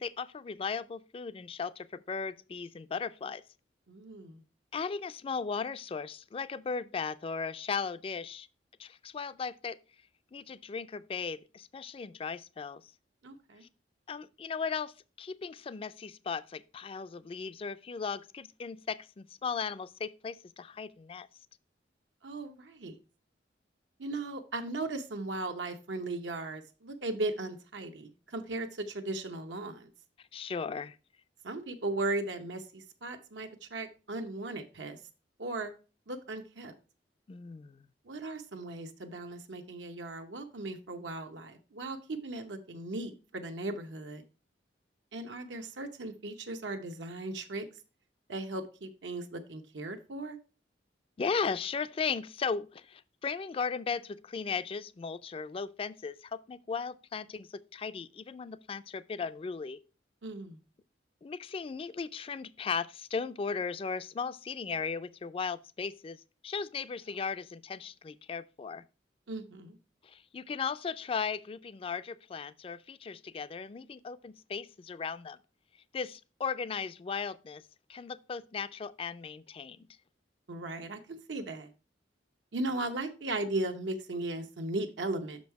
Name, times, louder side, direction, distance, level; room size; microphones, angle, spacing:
voice 1, 0.0-3.4 4.7-8.5 8.8-9.8 10.3-12.8 14.1-14.9 15.2-21.3 30.3-31.0 37.3-37.9 51.2-59.8 61.2-66.2 66.4-68.8 70.0-75.4 75.9-77.6 77.9-79.8, left 5 dB, 30° left, 0.3 m, -37 dB
voice 2, 3.9-4.4 13.2-13.6 22.2-23.0 24.0-29.9 31.4-35.0 35.4-35.7 36.1-36.7 38.0-44.2 45.1-47.7 48.3-50.4 60.2-60.6 69.3-69.8 80.5-81.7 82.5-85.4, right 2 dB, 85° right, 0.8 m, -37 dB
6.2 x 5.2 x 4.6 m
head